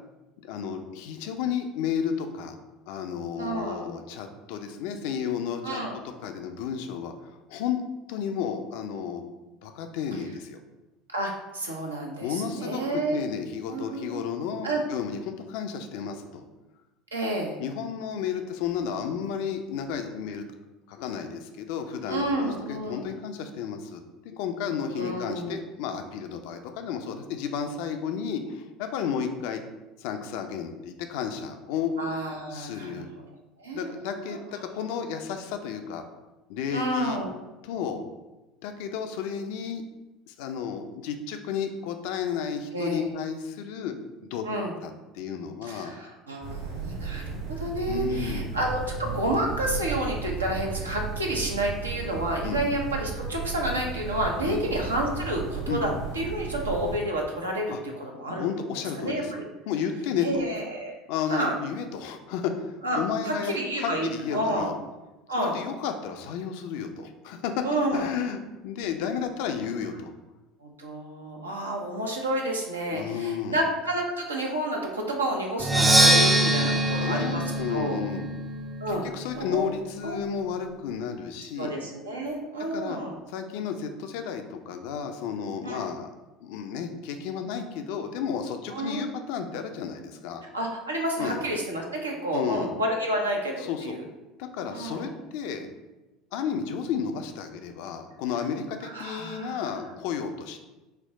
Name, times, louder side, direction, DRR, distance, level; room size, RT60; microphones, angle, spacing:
voice 1, 0.4-2.6 2.9-7.8 8.1-9.3 9.6-10.6 12.2-16.4 17.6-20.4 20.9-29.6 30.0-31.9 32.5-33.1 33.7-34.4 34.7-36.0 36.5-37.2 37.6-38.0 38.6-39.8 40.3-43.9 44.2-44.4 44.8-45.9 47.9-48.5 52.4-52.6 54.4-54.6 55.7-55.8 57.7-57.8 58.4-59.3 59.7-60.4 61.1-64.7 65.4-67.6 67.9-70.1 72.9-73.6 76.5-78.3 78.9-81.7 82.7-83.0 83.3-86.1 86.4-90.4 91.2-91.4 92.3-92.7 93.6-94.0 94.4-95.7 96.3-100.6, left 7 dB, 65° left, 6 dB, 0.3 m, -32 dB
voice 2, 3.4-3.9 5.6-6.0 11.1-13.2 13.7-14.2 14.6-14.8 17.1-17.5 22.1-23.1 24.9-25.6 32.0-33.0 33.6-34.4 36.7-37.3 42.7-43.0 44.4-44.7 45.6-58.5 59.0-59.4 60.2-60.9 61.3-61.5 62.8-64.7 65.3-65.6 67.6-68.1 70.6-77.4 77.7-78.0 78.8-79.1 79.3-79.7 80.0-80.2 81.6-83.1 85.6-85.9 88.7-89.1 90.4-94.0 94.7-95.1 98.8-99.7, right 1 dB, 85° right, 0 dB, 0.5 m, -30 dB
sound 1, 46.4-57.0, right 5 dB, 60° right, 1.2 m, -34 dB
Percussion, 75.6-79.4, right 1 dB, 15° right, 0.4 m, -23 dB
4.4 x 2.0 x 3.5 m, 1.1 s
figure-of-eight pair, 70°, 0 cm